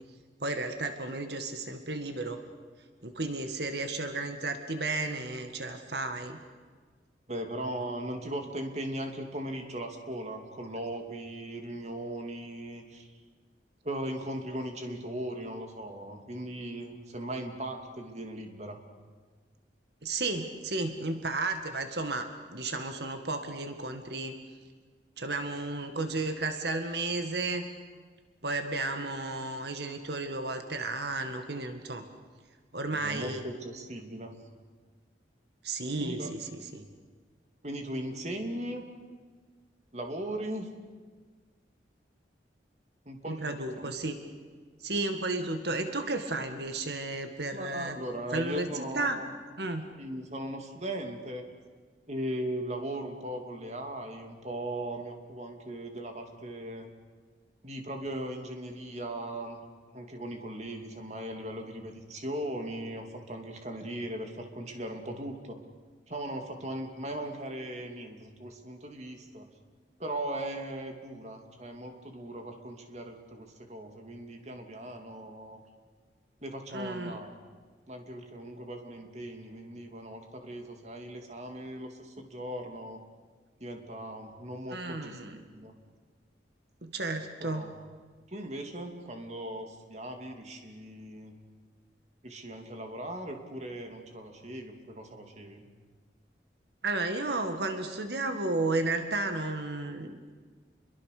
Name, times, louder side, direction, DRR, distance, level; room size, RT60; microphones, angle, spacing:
voice 1, 0.4-2.4 3.0-6.4 20.0-24.3 25.2-27.7 28.4-32.0 32.7-33.4 35.6-36.8 43.3-44.2 44.8-48.0 48.3-48.7 49.0-49.2 49.6-49.9 76.7-77.2 84.7-85.4 86.8-87.6 96.8-100.2, right 2 dB, 65° right, 6 dB, 2.0 m, -33 dB
voice 2, 7.3-13.1 13.8-18.8 32.9-34.4 36.0-36.3 37.6-38.8 39.9-40.7 43.0-43.6 43.8-43.9 47.5-49.3 50.0-51.4 52.1-56.9 57.6-59.6 59.9-65.6 66.1-69.5 70.0-75.6 76.4-77.3 77.9-83.0 83.6-85.7 87.4-87.7 88.3-91.3 92.2-95.7, right 1 dB, 40° right, 4 dB, 2.9 m, -38 dB
29.5 x 23.0 x 6.8 m, 1.5 s
head